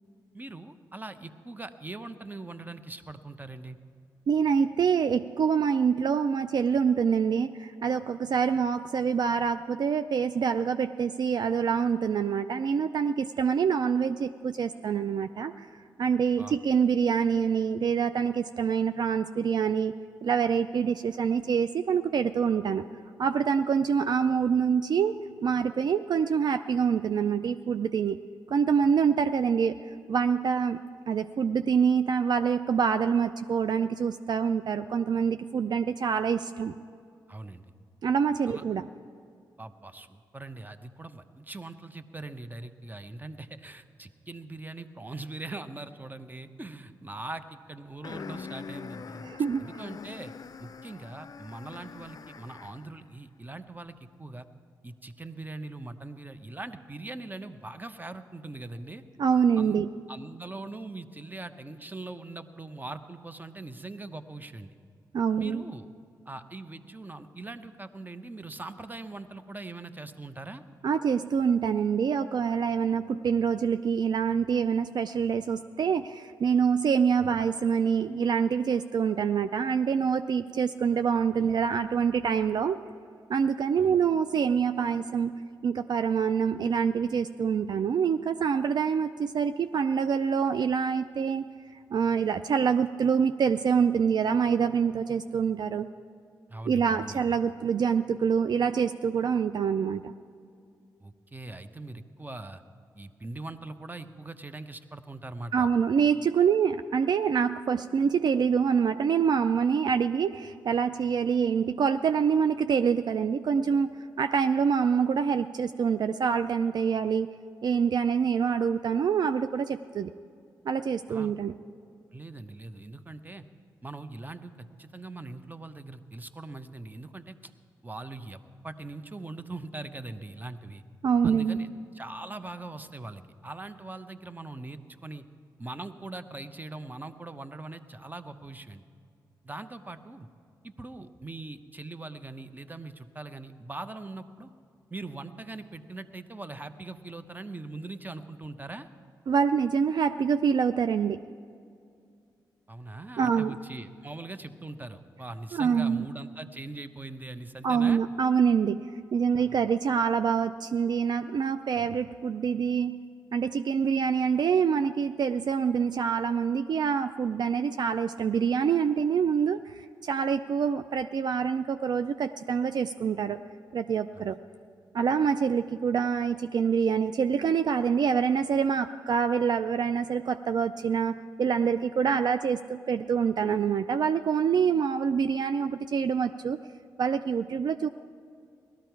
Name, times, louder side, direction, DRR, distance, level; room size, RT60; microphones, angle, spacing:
voice 1, 0.3-3.8 16.4-16.6 37.3-37.6 38.5-38.6 39.6-49.3 49.6-50.3 50.6-54.5 54.8-59.0 59.6-59.8 60.1-64.8 65.4-65.9 66.3-70.6 83.8-84.0 96.5-97.2 101.0-102.6 102.9-105.7 121.1-121.3 122.1-123.5 123.8-127.5 127.8-130.8 131.2-131.7 131.9-135.2 135.6-138.8 139.4-140.3 140.6-144.5 144.9-148.9 152.7-158.0 159.4-159.6 174.1-174.3, right 2 dB, 20° right, 11 dB, 0.9 m, -41 dB
voice 2, 4.3-19.9 20.2-22.8 23.2-25.2 25.4-28.2 28.5-30.8 31.1-36.8 38.0-38.9 49.2-49.7 59.2-59.9 65.1-65.6 70.8-82.8 83.3-85.3 85.6-91.5 91.9-95.9 96.7-100.1 105.5-113.9 114.2-117.3 117.6-120.1 120.7-121.5 131.0-131.6 149.3-151.2 153.2-153.6 155.5-156.1 157.6-163.0 163.3-173.4 173.7-174.4 174.9-186.6 187.0-187.9, right 6 dB, 55° right, 10 dB, 0.4 m, -26 dB
sound 1, 48.0-52.9, left 5 dB, 45° left, 0.5 m, -43 dB
17.5 x 13.0 x 4.6 m, 2.4 s
supercardioid pair, 45°, 9 cm